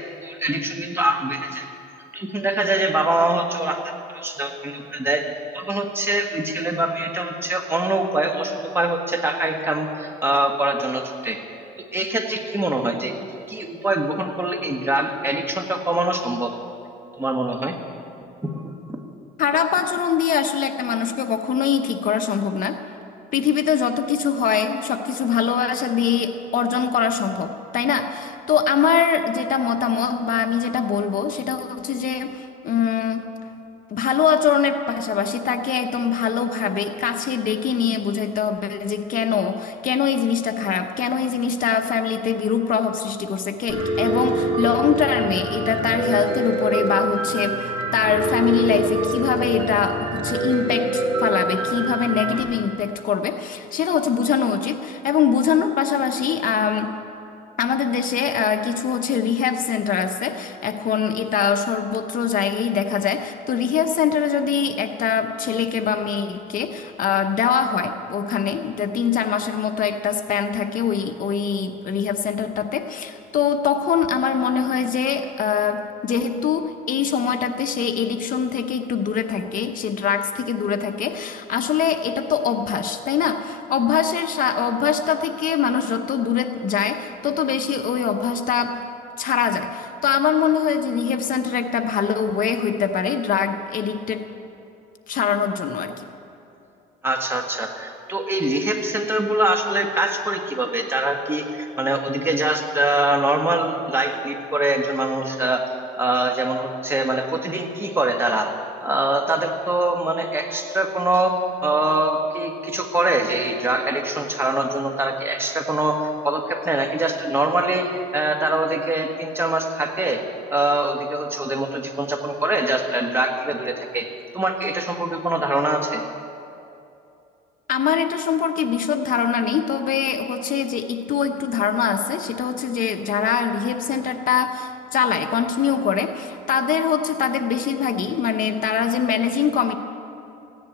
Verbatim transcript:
Addiction কিন্তু আরো বেড়ে যায়। তখন দেখা যায় যে বাবা মা হচ্ছে ওর আত্মহত্যা দেওয়া বন্ধ করে দেয়। তখন হচ্ছে ওই ছেলে বা মেয়েটা হচ্ছে অন্য উপায়, অসৎ উপায় হচ্ছে টাকা ইনকাম করার জন্য ছুটে। তো এই ক্ষেত্রে কি মনে হয় যে কি উপায় গ্রহণ করলে এই ড্রাগ অ্যাডিকশনটা কমানো সম্ভব তোমার মনে হয়? খারাপ আচরণ দিয়ে আসলে একটা মানুষকে কখনোই ঠিক করা সম্ভব না। পৃথিবীতে যত কিছু হয় সবকিছু ভালোবাসা দিয়ে অর্জন করা সম্ভব, তাই না? তো আমার যেটা মতামত বা আমি যেটা বলবো সেটা হচ্ছে যে ভালো আচরণের পাশাপাশি তাকে একদম ভালোভাবে কাছে ডেকে নিয়ে বোঝাইতে হবে যে কেন কেন এই জিনিসটা খারাপ, কেন এই জিনিসটা ফ্যামিলিতে বিরূপ প্রভাব সৃষ্টি করছে, এবং লং টার্মে এটা তার হেলথের উপরে বা হচ্ছে তার ফ্যামিলি লাইফে কিভাবে এটা হচ্ছে ইম্প্যাক্ট ফেলাবে, কিভাবে নেগেটিভ ইম্প্যাক্ট করবে সেটা হচ্ছে বোঝানো উচিত। এবং বোঝানোর পাশাপাশি আমাদের দেশে কিছু হচ্ছে রিহ্যাব সেন্টার আছে, এখন এটা সর্বত্র জায়গায় দেখা যায়। তো রিহ্যাব সেন্টারে যদি একটা ছেলেকে বা মেয়েকে দেওয়া হয়, ওখানে তিন চার মাসের মতো একটা স্প্যান থাকে ওই ওই রিহ্যাব সেন্টারটাতে, তো তখন আমার মনে হয় যে যেহেতু এই সময়টাতে সে এডিকশন থেকে একটু দূরে থাকে, সে ড্রাগস থেকে দূরে থাকে, আসলে এটা তো অভ্যাস, তাই না? অভ্যাসের অভ্যাসটা থেকে মানুষ যত দূরে যায় তত বেশি ওই অভ্যাসটা ছাড়া যায়। তো আমার মনে হয় যে রিহ্যাব সেন্টার একটা ভালো ওয়ে হইতে পারে ড্রাগ এডিক্টেড সারানোর জন্য আর কি। আচ্ছা আচ্ছা, তো এই রিহ্যাব সেন্টার গুলো আসলে কাজ করে কিভাবে? তারা কি মানে ওদিকে জাস্ট নর্মাল লাইফ লিড করে একজন মানুষ, যেমন হচ্ছে মানে প্রতিদিন কি করে তারা? তাদের তো মানে এক্সট্রা কোনো কি কিছু করে যে এই ড্রাগ অ্যাডিকশন ছাড়ানোর জন্য? তারা কি এক্সট্রা কোনো পদক্ষেপ নেয় নাকি জাস্ট নর্মালি তারা ওদিকে তিন চার মাস থাকে, ওদিকে হচ্ছে ওদের মতো জীবনযাপন করে, জাস্ট ড্রাগ থেকে দূরে থাকে? তোমার কি এটা সম্পর্কে কোনো ধারণা আছে? আমার এটা সম্পর্কে বিশদ ধারণা নেই, তবে হচ্ছে যে একটু একটু ধারণা আছে। সেটা হচ্ছে যে যারা রিহ্যাব সেন্টারটা চালায়, কন্টিনিউ করে, তাদের হচ্ছে তাদের বেশিরভাগই মানে তারা যে ম্যানেজিং কমিটি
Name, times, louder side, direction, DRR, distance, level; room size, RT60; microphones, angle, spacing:
voice 1, 0.0-1.7 2.1-5.2 5.5-11.4 11.8-13.1 13.5-16.6 17.2-17.8 18.4-19.0 97.0-105.7 105.9-111.4 111.6-120.2 120.5-124.1 124.3-126.0, right 1 dB, 15° right, 3 dB, 1.6 m, -23 dB
voice 2, 19.4-22.8 23.3-33.3 33.9-56.9 57.6-88.8 89.2-94.3 95.1-96.0 127.7-139.8, left 7 dB, 55° left, 8 dB, 0.9 m, -23 dB
Piano, 43.7-52.4, right 1 dB, 30° right, 4.3 m, -24 dB
15.5 x 10.0 x 9.1 m, 2.7 s
cardioid pair, 110°, 17 cm